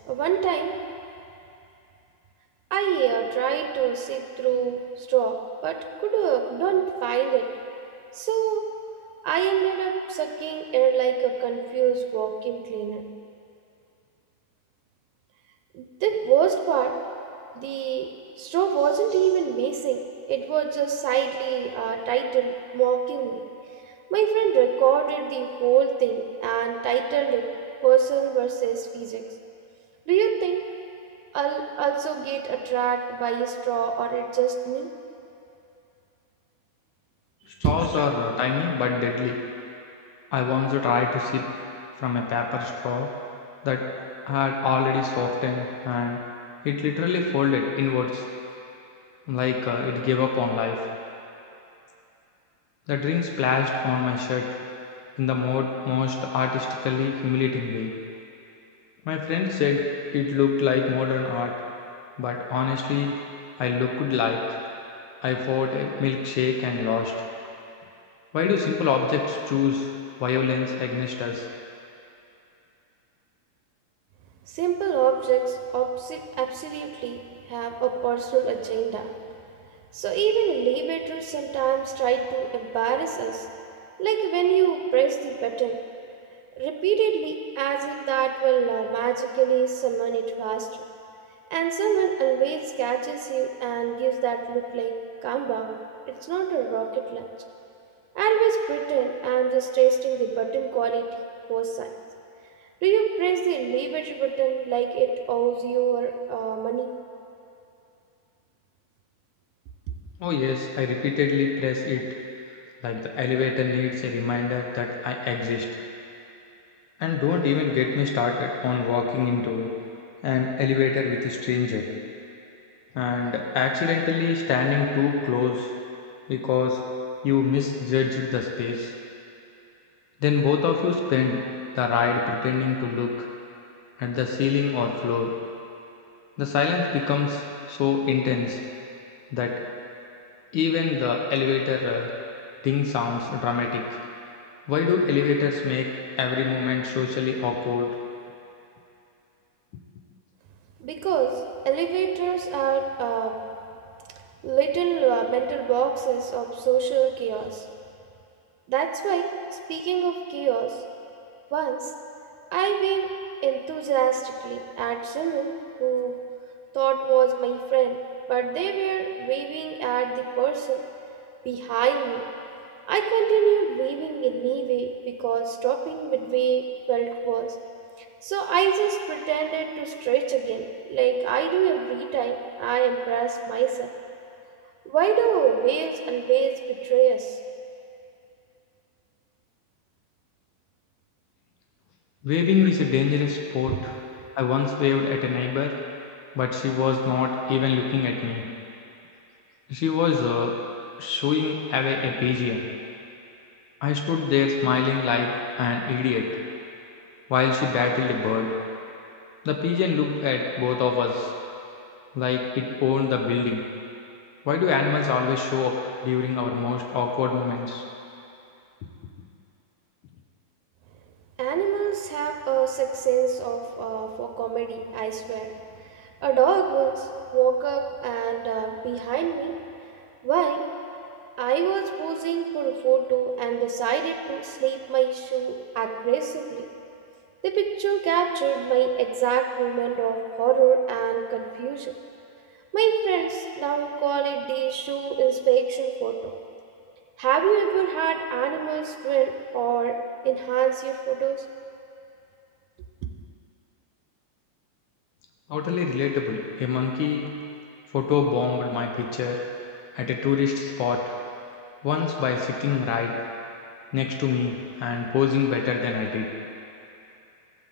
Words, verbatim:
One time, I uh, tried to sift through straw but could, uh, could not find it. So I ended up sucking air like a confused vacuum cleaner. The worst part, the straw wasn't even missing. It was just slightly uh, titled mockingly. My friend recorded the whole thing and titled it Person versus Physics. Do you think I'll also get attracted by a straw or it just me? Straws are tiny but deadly. I once tried to sip from a paper straw that had already softened and it literally folded inwards like uh, it gave up on life. The drink splashed on my shirt in the mo- most artistically humiliating way. My friend said it looked like modern art, but honestly, I looked like I fought a milkshake and lost. Why do simple objects choose violence against us? Simple objects obsi- absolutely have a personal agenda. So even elevators sometimes try to embarrass us, like when you press the button repeatedly as if that will uh, magically summon it faster. And someone always catches you and gives that look like, calm down, it's not a rocket launch. I always pretend I'm just testing the button quality for science. Do you press the elevator button like it owes you uh, money? Oh, yes, I repeatedly press it like the elevator needs a reminder that I exist. And don't even get me started on walking into an elevator with a stranger and accidentally standing too close because you misjudged the space. Then both of you spend the ride pretending to look at the ceiling or floor. The silence becomes so intense that even the elevator uh, ding sounds dramatic. Why do elevators make every moment socially awkward? Because elevators are uh, little uh, mental boxes of social chaos. That's why, speaking of chaos, once I waved enthusiastically at someone who thought was my friend, but they were waving at the person behind me. I continued waving anyway because stopping midway felt worse. So I just pretended to stretch again, like I do every time I impress myself. Why do waves always betray us? Waving is a dangerous sport. I once waved at a neighbor, but she was not even looking at me. She was uh, showing away a pigeon. I stood there smiling like an idiot while she battled a bird. The pigeon looked at both of us like it owned the building. Why do animals always show up during our most awkward moments? Animals have a sixth sense of uh, for comedy, I swear. A dog once woke up and uh, behind me while I was posing for a photo and decided to slap my shoe aggressively. The picture captured my exact moment of horror and confusion. My friends now call it the shoe inspection photo. Have you ever had animals twin or enhance your photos? Totally relatable. A monkey photo bombed my picture at a tourist spot once by sitting right next to me and posing better than I did.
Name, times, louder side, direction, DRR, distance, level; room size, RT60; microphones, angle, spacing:
voice 1, 0.1-0.8 2.7-7.5 8.2-8.7 9.2-13.0 15.7-17.0 17.6-18.1 18.4-20.0 20.3-23.4 24.1-27.5 27.8-29.2 30.1-30.7 31.3-34.9 37.6-38.1 74.5-77.2 77.5-79.1 79.9-83.5 84.0-85.8 86.6-90.7 91.5-94.9 95.2-95.8 96.1-97.3 98.2-101.1 101.5-101.9 102.8-106.9 150.8-153.4 154.4-157.7 158.7-159.3 159.7-160.8 161.5-161.9 162.5-163.1 163.4-165.5 165.8-166.2 166.7-168.0 168.3-170.8 171.5-172.2 172.9-177.6 178.2-183.9 184.9-187.4 193.7-193.8 221.4-225.5 226.0-229.5 230.2-230.6 231.4-236.7 237.4-241.9 242.7-246.3 247.2-250.0 250.2-251.5, right 9 dB, 90° right, 5 dB, 2.1 m, -24 dB
voice 2, 37.6-39.4 40.3-41.5 42.0-43.1 43.6-43.9 44.3-46.3 46.6-48.3 49.3-50.8 52.9-54.5 55.2-57.9 59.1-59.9 60.1-61.5 62.2-63.1 63.6-64.6 65.2-67.1 68.3-69.9 70.2-71.5 110.2-112.1 112.8-115.7 117.0-119.7 120.2-121.9 123.0-125.7 126.3-126.8 127.2-128.9 130.2-131.4 131.8-133.3 134.0-135.3 136.4-138.6 139.3-139.6 140.5-142.1 142.6-144.0 144.7-145.9 146.2-148.0 192.2-193.9 194.4-195.7 196.4-198.5 199.7-200.5 201.0-202.7 203.8-205.3 205.6-206.4 207.3-208.5 209.5-211.3 212.1-213.6 214.5-215.8 216.0-217.8 218.8-218.9 255.5-257.4 257.9-259.4 260.0-261.2 261.8-263.2 263.9-266.3, left 7 dB, 85° left, 2 dB, 2.3 m, -24 dB
15.0 x 14.5 x 3.7 m, 2.7 s
omnidirectional pair, 3.3 m